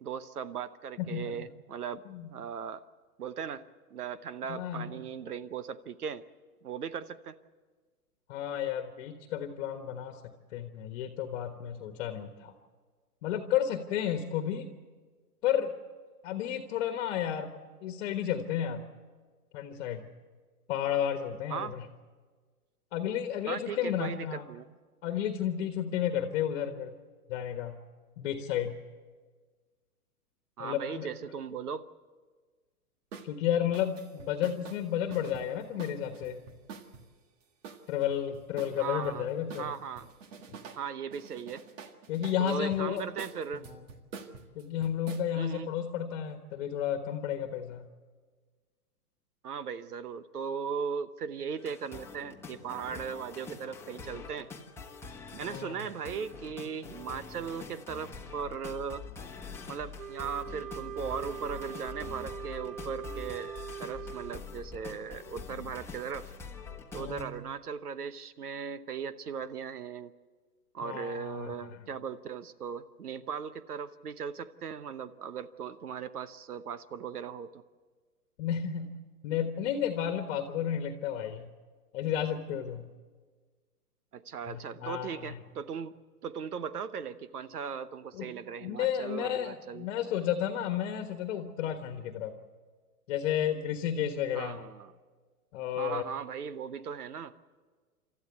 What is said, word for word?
दोस्त सब बात करके, मतलब अ, बोलते हैं ना, न- ठंडा हाँ पानी ड्रिंक वो सब पी के वो भी कर सकते हैं। हाँ यार, बीच का भी प्लान बना सकते हैं, ये तो बात मैं सोचा नहीं था। मतलब कर सकते हैं इसको भी, पर अभी थोड़ा ना यार, इस साइड ही चलते हैं यार, ठंड साइड, पहाड़ वहाड़ चलते हैं यार हाँ इधर। अगली अगली हाँ छुट्टी ठीक है, में कोई बनाते हैं, दिक्कत हाँ। नहीं है। अगली छुट्टी छुट्टी में करते हैं उधर फिर जाने का, बीच साइड। हाँ मतलब भाई फिर, जैसे तुम बोलो। क्योंकि यार मतलब बजट, उसमें बजट बढ़ जाएगा ना फिर मेरे हिसाब से, ट्रेवल ट्रेवल का बजट बढ़ हाँ जाएगा फिर। हाँ हाँ हाँ, ये भी सही है। क्योंकि यहाँ तो से हम एक काम लोग, करते हैं फिर। हाँ, क्योंकि हम लोगों का यहाँ हम्म से हम्म, पड़ोस पड़ता है, तभी थोड़ा कम पड़ेगा पैसा। हाँ भाई जरूर, तो फिर यही तय कर लेते हैं कि पहाड़ वादियों की तरफ कहीं चलते हैं। मैंने सुना है भाई कि हिमाचल के तरफ, और मतलब यहाँ फिर तुमको और ऊपर अगर जाना है, भारत के ऊपर के तरफ, मतलब जैसे उत्तर भारत की तरफ, तो उधर हाँ अरुणाचल प्रदेश में कई अच्छी वादियां हैं। और हाँ हाँ अ, हाँ क्या बोलते हैं उसको, नेपाल की तरफ भी चल सकते हैं, मतलब अगर तो, तुम्हारे पास पासपोर्ट वगैरह हो तो। ने, ने, नहीं, नेपाल में पासपोर्ट नहीं लगता भाई, ऐसे जा सकते हो तुम। अच्छा अच्छा, तो ठीक है, हाँ, तो तुम तो तुम तो बताओ पहले कि कौन सा तुमको सही लग रहा है, मैं हिमाचल, मैं अरुणाचल। मैं सोचा था ना, मैं सोचा था उत्तराखंड की तरफ, जैसे ऋषिकेश वगैरह, हाँ हाँ हाँ और हाँ भाई, वो भी तो है ना।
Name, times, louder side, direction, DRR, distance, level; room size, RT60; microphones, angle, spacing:
voice 1, 0.0-2.0 2.3-2.8 3.2-6.2 6.6-7.4 21.5-21.7 23.5-24.6 30.6-31.9 38.8-39.3 39.6-40.1 40.8-41.6 42.4-43.7 45.3-45.7 49.4-54.5 55.3-59.0 59.7-63.5 63.8-66.3 66.9-70.1 70.7-77.6 84.1-85.9 86.2-89.9 94.3-94.9 95.8-97.3, right 7 dB, 75° right, 14 dB, 1.1 m, -38 dB
voice 2, 1.0-1.4 2.0-2.3 4.5-5.0 8.3-12.5 13.2-14.7 15.4-15.7 16.2-18.8 19.5-20.1 20.7-21.9 22.9-24.4 25.0-26.9 27.3-27.8 28.2-28.8 30.6-31.1 33.2-36.4 37.9-39.7 42.1-43.0 43.5-43.6 44.5-47.9 55.4-55.8 66.9-67.4 70.8-71.8 78.4-78.9 79.2-81.5 81.9-82.9 84.5-85.4 88.1-88.3 88.6-92.3 93.1-94.6 95.5-96.0, left 9 dB, 45° left, 7 dB, 1.4 m, -32 dB
supra beat straight hihat ride, 33.1-33.3 33.7-37.1 37.6-39.2 39.5-40.8 41.1-45.3, right 5 dB, 55° right, 1.8 m, -47 dB
sound 1, 51.6-67.2, left 5 dB, 5° left, 1.3 m, -45 dB
Wind instrument woodwind instrument, 60.0-64.4, right 8 dB, 30° right, 1.0 m, -42 dB
28.0 x 13.5 x 8.0 m, 1.5 s
hypercardioid pair, 120°, 45 cm